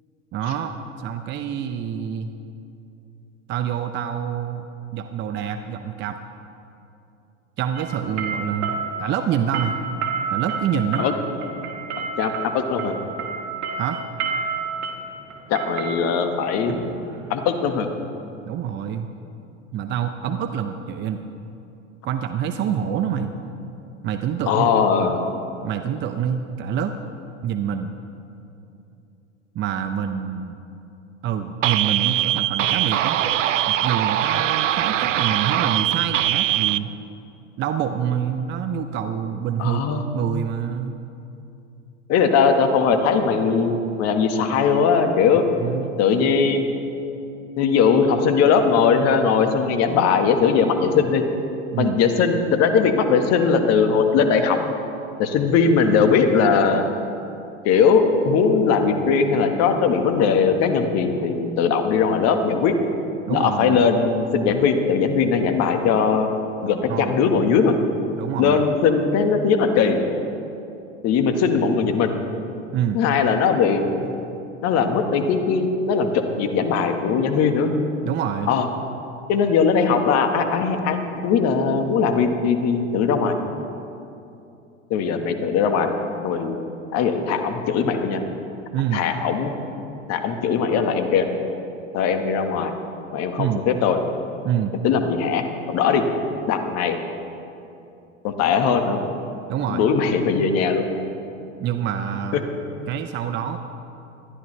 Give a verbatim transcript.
Đó xong cái tao vô tao dọn đồ đạc, dọn cặp, trong cái sự gọi là cả lớp nhìn tao này, cả lớp cứ nhìn nó chắp áp ức luôn rồi hả, chắc mày phải ấm ức lắm rồi. Đúng rồi, mà tao ấm ức là một chuyện, quan trọng thấy xấu hổ nữa mày. Mày tưởng tượng oh. mày tưởng tượng đi, cả lớp nhìn mình mà mình ừ nhìn mình như một thành phần cá biệt đó, dù khá chắc là mình không làm gì sai cả, vì đau bụng mà nó nhu cầu bình thường oh. người mà. Ý là tao tao không hề thấy mày mày làm gì sai luôn á, kiểu tự nhiên ví dụ học sinh vô lớp ngồi ngồi xong nghe giảng bài, giả sử về mắc vệ sinh đi, mình vệ sinh thực ra cái việc mắc vệ sinh là từ hồi lên đại học là sinh viên mình đều biết là kiểu muốn làm việc riêng hay là có bị vấn đề cá nhân thì, thì tự động đi ra ngoài lớp giải quyết, đỡ phải lên xin giảng viên, từ giảng viên đang giảng bài cho gần cả trăm đứa ngồi dưới mà lên xin cái nó rất là kỳ, thì mình xin mọi người nhìn mình. ừ. Thứ hai là nó bị nó làm mất đi cái, cái nó làm trật nhịp giảng bài của giảng viên nữa. Đúng rồi. Ờ, cho nên giờ lên đây học là ai ai ai không biết là muốn làm việc gì thì tự ra ngoài. Thế bây giờ mày tự đi ra ngoài rồi ấy giờ thà ông chửi mày nha. ừ. thà ổng thà ổng chửi mày đó là em kêu thôi em đi ra ngoài mà em không xin ừ. phép tôi ừ. em tính làm gì hả, còn đỡ đi đằng này còn tệ hơn nữa. Đúng rồi, đuổi mày phải về nhà luôn. Nhưng mà cái sau đó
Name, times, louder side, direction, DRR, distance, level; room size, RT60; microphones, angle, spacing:
voice 1, 0.3-2.3 3.5-4.7 4.9-6.2 7.6-8.7 9.0-9.8 10.3-11.0 13.8-14.0 18.5-19.1 19.7-21.2 22.0-23.3 24.0-24.8 25.6-26.9 27.4-27.9 29.5-30.6 31.2-33.2 33.7-36.9 37.6-39.9 40.1-41.0 45.6-46.0 51.7-52.0 63.3-63.8 66.9-67.1 68.2-68.7 72.7-73.0 78.0-78.5 88.7-89.0 93.4-93.6 94.4-94.7 99.5-99.9 101.6-102.4 102.9-103.6, right 9 dB, 30° right, 8 dB, 0.7 m, -26 dB
sound 1, 7.7-17.6, right 5 dB, 45° right, 2.0 m, -30 dB
voice 2, 12.0-12.9 15.5-16.8 17.3-17.9 24.5-25.2 39.6-40.0 42.1-45.5 46.0-46.6 47.6-51.2 51.8-54.6 55.2-56.8 57.6-62.8 63.3-66.3 66.6-67.8 68.4-70.0 71.0-72.1 72.9-74.1 74.6-77.7 78.5-78.7 79.3-83.3 84.9-85.9 86.2-86.6 86.9-88.2 88.9-89.5 90.1-91.3 91.9-92.7 93.1-94.0 94.8-96.0 96.5-97.0 98.2-99.0 99.7-100.9 102.3-102.4, left 6 dB, 45° left, 6 dB, 1.6 m, -20 dB
sound 2, 31.6-36.8, right 12 dB, 85° right, 0.5 m, -22 dB
21.0 x 13.5 x 3.3 m, 2.7 s
hypercardioid pair, 90°, 37 cm